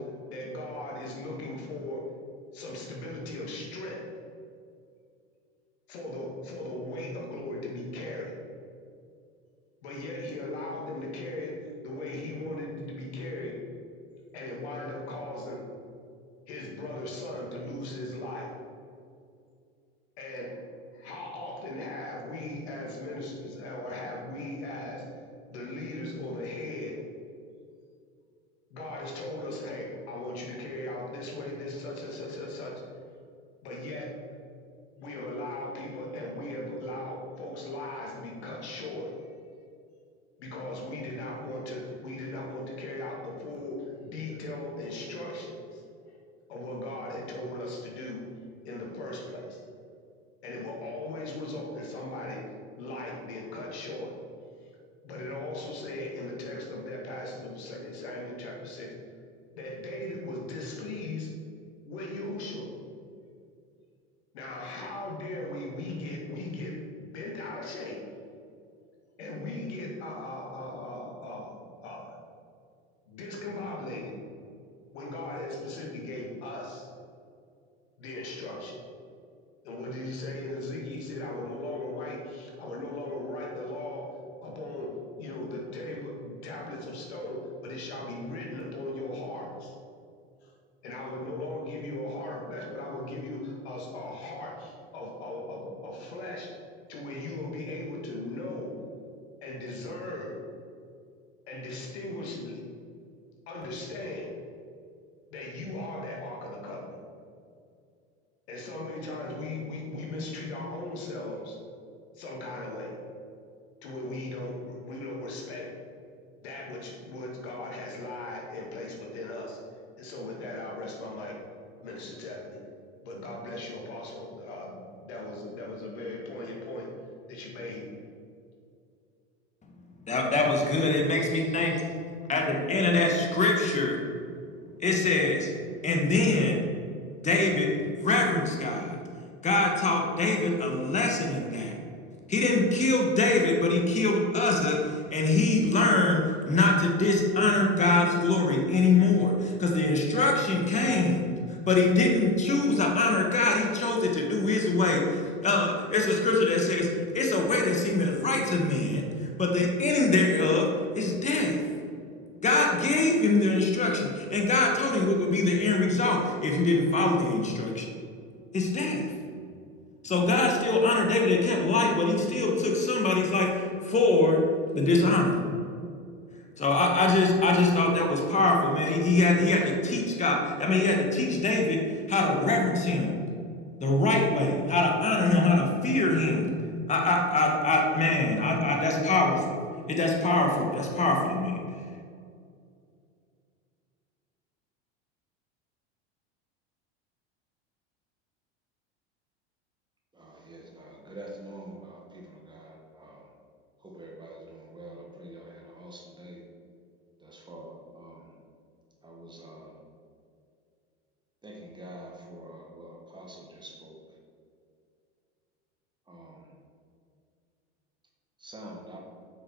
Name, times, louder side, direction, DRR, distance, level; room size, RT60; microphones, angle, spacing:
voice 1, 0.0-2.1 2.5-4.1 5.9-8.4 9.8-13.6 14.3-15.6 16.5-18.5 20.2-25.2 25.5-27.0 28.7-32.8 33.6-34.2 35.0-39.3 40.4-45.8 46.5-48.3 48.6-49.6 50.4-54.2 54.6-54.7 55.0-58.9 59.6-61.3 61.8-62.7 64.3-68.0 69.2-72.2 73.1-74.2 74.9-76.9 78.0-78.8 79.6-89.8 90.4-90.5 90.8-96.6 96.9-98.8 99.4-100.4 101.5-102.6 103.5-104.4 105.3-107.0 108.5-111.6 112.1-113.0 113.8-115.7 116.4-119.6 120.0-121.4 121.8-122.6 123.0-127.0 127.3-127.9, left 2 dB, 70° left, 0 dB, 2.2 m, -38 dB
voice 2, 130.1-131.7 132.3-134.0 134.8-135.5 135.8-136.6 137.2-137.7 138.0-139.0 139.4-141.7 142.3-160.7 160.9-161.6 162.4-167.9 168.5-169.0 170.0-174.4 174.7-175.4 176.6-183.2 183.8-186.5 186.9-189.6 189.9-191.6, left 2 dB, 20° left, 1 dB, 1.7 m, -24 dB
voice 3, 200.1-203.3 203.8-206.4 207.2-208.3 209.0-209.8 211.4-214.0 216.1-216.5 218.4-219.0, right 1 dB, 15° right, -1 dB, 1.6 m, -46 dB
7.6 x 6.3 x 4.7 m, 2.3 s
hypercardioid pair, 90°, 33 cm